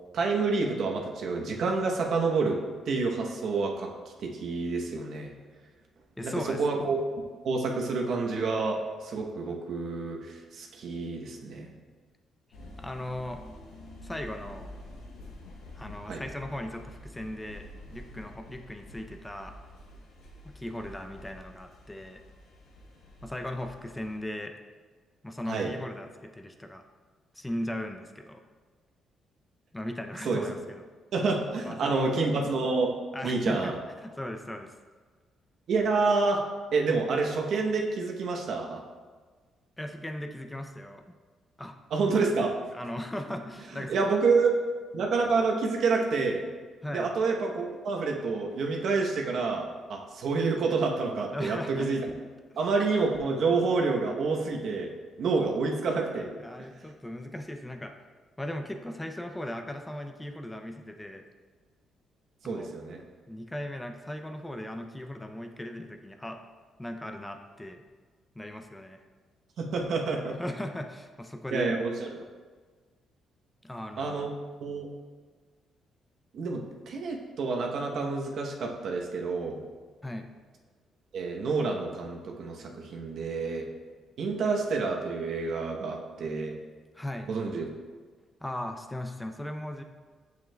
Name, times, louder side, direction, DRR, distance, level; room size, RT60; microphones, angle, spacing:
voice 1, 0.1-3.9 4.2-5.3 6.2-6.9 7.4-11.7 16.1-16.2 25.5-25.7 30.2-30.4 31.1-32.9 33.2-33.8 35.7-36.4 36.7-38.8 41.9-42.5 43.7-44.5 44.9-46.4 46.9-49.6 49.9-52.0 52.6-54.9 55.2-56.3 62.4-63.0 69.6-70.3 71.5-72.1 74.0-74.3 74.6-74.9 76.3-79.6 81.1-83.6 84.2-86.6 87.3-87.7, right 4 dB, 65° right, 1 dB, 0.8 m, -28 dB
voice 2, 6.2-6.6 12.8-13.4 14.0-14.7 15.8-19.5 20.4-22.2 23.2-24.5 25.2-26.8 27.3-28.4 29.7-30.8 31.6-32.6 33.1-33.7 34.0-34.7 39.8-41.0 41.6-41.7 42.7-44.1 46.8-47.1 51.3-51.9 52.5-52.6 56.4-57.9 58.4-61.2 62.4-62.7 63.3-66.4 66.8-67.8 68.4-69.0 70.4-71.7 73.6-74.3 80.0-80.3 86.9-87.3 88.4-89.8, left 1 dB, 10° left, 5 dB, 0.5 m, -37 dB
sound 1, 12.5-24.2, left 1 dB, 85° left, 0.9 m, -48 dB
6.9 x 6.3 x 2.2 m, 1.5 s
cardioid pair, 90°, 0 cm